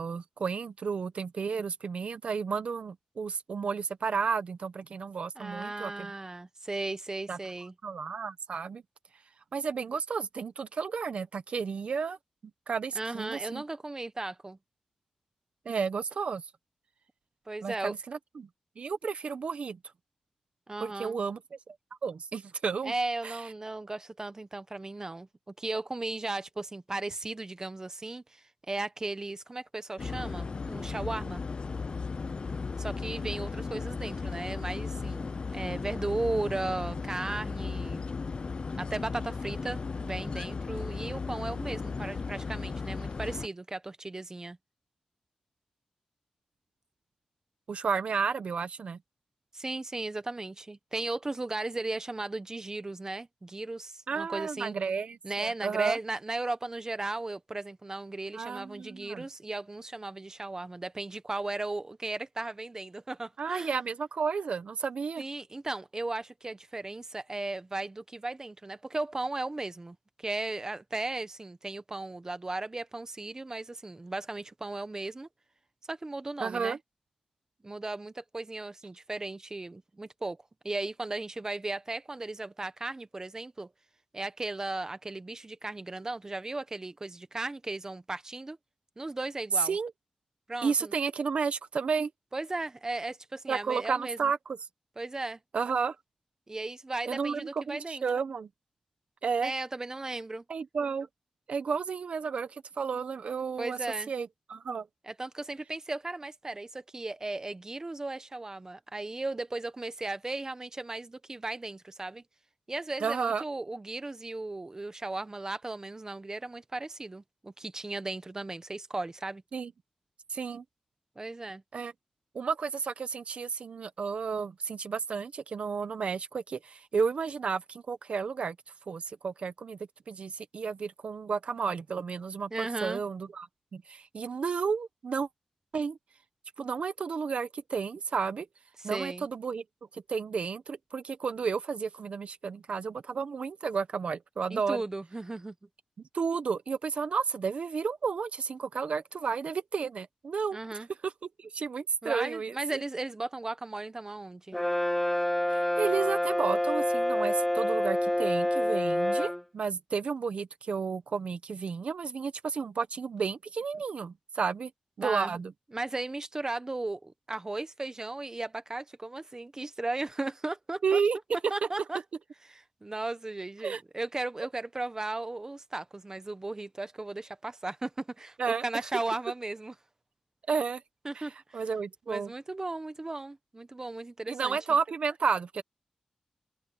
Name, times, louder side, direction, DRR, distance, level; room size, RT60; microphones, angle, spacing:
voice 1, 0.0-6.1 7.3-7.4 7.8-8.8 9.5-12.2 12.7-13.6 15.6-16.4 17.6-18.5 18.8-19.8 20.8-21.6 22.0-22.9 23.2-23.4 47.7-49.0 54.1-56.0 58.3-59.3 63.4-65.2 76.4-76.8 89.6-89.9 90.6-92.1 93.5-94.6 95.5-96.0 97.1-98.5 99.2-99.5 100.5-101.1 101.5-103.8 104.1-104.9 113.0-113.4 119.5-119.7 120.3-120.6 121.7-121.9 122.3-128.6 128.9-129.8 130.1-135.3 135.7-136.0 136.6-138.5 138.8-139.6 139.9-144.8 146.1-152.8 155.5-164.7 165.0-165.5 170.8-171.2 173.6-173.8 178.4-178.6 180.5-180.8 181.1-182.3 184.3-185.6, right 5 dB, 70° right, 1.2 m, -32 dB
voice 2, 5.4-7.7 12.9-14.6 17.5-17.9 20.7-21.2 22.8-31.4 32.8-38.1 38.8-44.6 49.5-54.7 55.2-63.8 65.2-75.3 75.9-76.8 77.6-80.4 80.6-83.7 84.1-88.6 89.0-89.8 90.5-90.9 92.3-94.3 95.0-95.4 96.5-98.0 99.4-100.4 103.6-104.1 105.1-112.2 112.7-119.4 121.2-121.6 132.5-133.0 138.8-139.3 144.5-145.5 150.5-150.9 152.0-154.6 165.0-165.4 165.7-171.0 171.5-172.0 172.5-179.7 181.0-181.6 182.1-184.6, right 2 dB, 30° right, 1.3 m, -36 dB
sound 1, 30.0-43.5, left 4 dB, 50° left, 0.6 m, -36 dB
Brass instrument, 154.5-159.4, left 1 dB, 10° left, 0.4 m, -27 dB
open air
cardioid pair, 65°, 2 cm